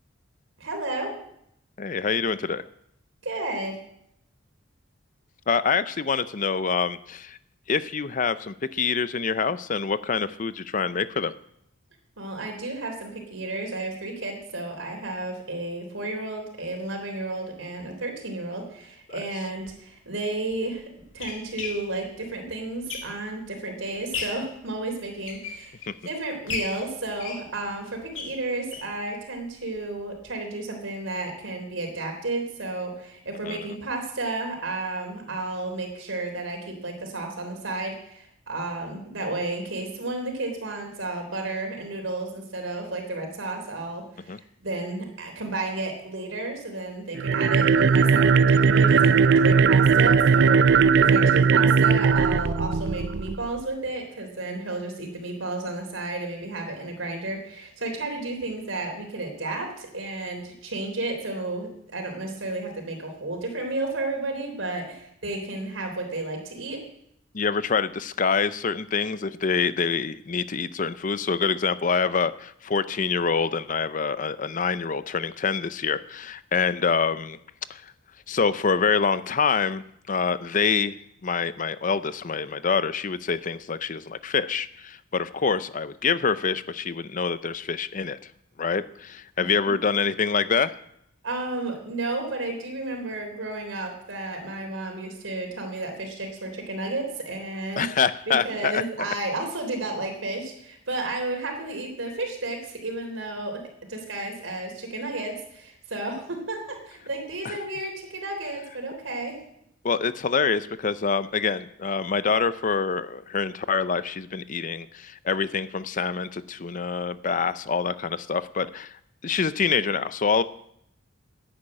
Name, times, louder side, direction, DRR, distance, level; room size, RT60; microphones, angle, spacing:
voice 1, 0.6-1.1 3.2-3.8 12.2-20.8 21.1-25.8 26.0-66.8 89.4-89.5 91.2-97.9 98.3-103.6 103.9-109.3, right 2 dB, 80° right, 2 dB, 3.6 m, -32 dB
voice 2, 1.8-2.6 5.5-7.4 7.7-11.3 19.1-19.2 33.4-33.7 44.3-44.4 67.3-77.4 77.7-77.8 78.3-81.0 81.2-88.2 88.6-90.7 97.8-98.8 107.4-107.6 109.8-118.9 119.2-120.4, left 5 dB, 40° left, 15 dB, 0.6 m, -26 dB
sound 1, 19.6-19.7 20.5-23.5 23.9-24.5 25.1-26.0 26.5-29.0 29.4-29.5 29.8-29.9 30.2-30.3, left 4 dB, 80° left, 2.5 m, -36 dB
sound 2, 47.2-53.4, right 5 dB, 60° right, 0.5 m, -18 dB
10.5 x 10.0 x 8.8 m, 0.74 s
head